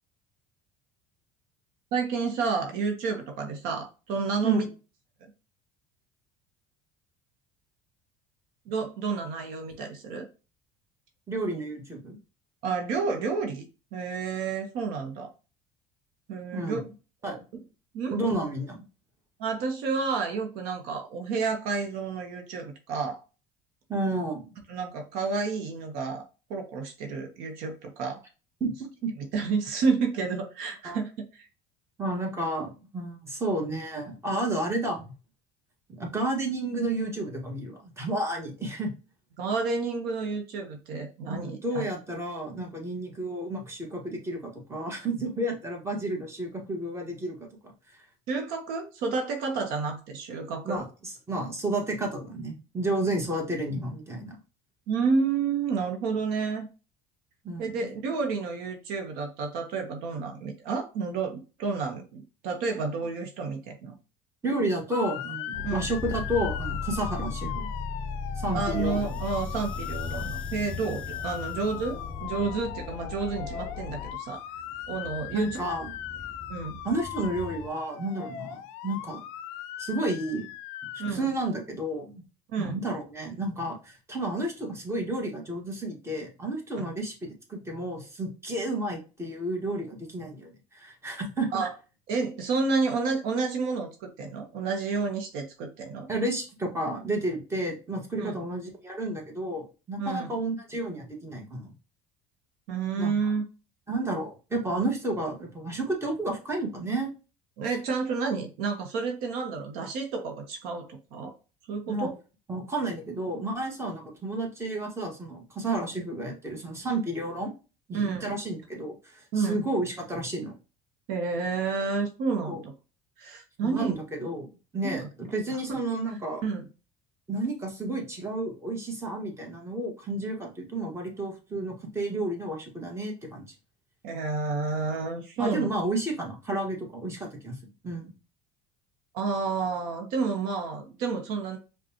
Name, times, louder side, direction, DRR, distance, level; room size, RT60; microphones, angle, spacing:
voice 1, 1.9-4.7 8.7-10.3 12.6-15.3 16.3-16.8 17.2-17.6 17.9-18.2 19.4-23.2 24.7-26.2 26.5-28.2 29.3-31.5 39.4-41.9 48.3-50.8 54.9-56.7 57.6-64.0 65.6-65.9 68.5-74.4 74.9-75.6 76.5-76.8 81.0-81.3 82.5-82.8 86.8-86.9 91.5-91.7 92.1-96.1 98.2-98.4 100.0-100.3 102.7-103.4 107.6-111.3 111.7-112.2 117.9-118.4 119.3-119.6 121.1-122.7 123.2-123.9 124.8-125.1 125.7-125.8 126.4-126.7 134.0-135.6 139.1-141.6, right 4 dB, 75° right, 3 dB, 0.9 m, -30 dB
voice 2, 11.3-12.2 16.5-16.8 17.2-17.4 18.1-18.8 23.9-24.4 28.6-28.7 29.0-29.1 30.8-31.0 32.0-35.1 35.9-38.9 41.2-47.4 50.6-54.4 57.4-57.7 64.4-67.7 68.4-69.2 75.3-75.9 76.8-79.2 79.8-80.5 81.1-82.2 82.6-91.5 96.1-101.7 103.0-103.2 103.9-107.1 111.9-112.1 112.5-117.5 117.9-120.5 122.5-122.7 123.6-126.4 127.3-133.4 135.4-137.6 137.8-138.1, right 2 dB, 15° right, 1 dB, 1.4 m, -31 dB
Motor vehicle (road) / Siren, 64.9-81.1, left 11 dB, 80° left, 0.4 m, -39 dB
sound 1, 65.5-74.1, left 4 dB, 25° left, 0.9 m, -37 dB
sound 2, 65.9-77.7, left 3 dB, 5° left, 0.5 m, -43 dB
5.0 x 2.3 x 2.8 m, 0.32 s
supercardioid pair, 100°, 15 cm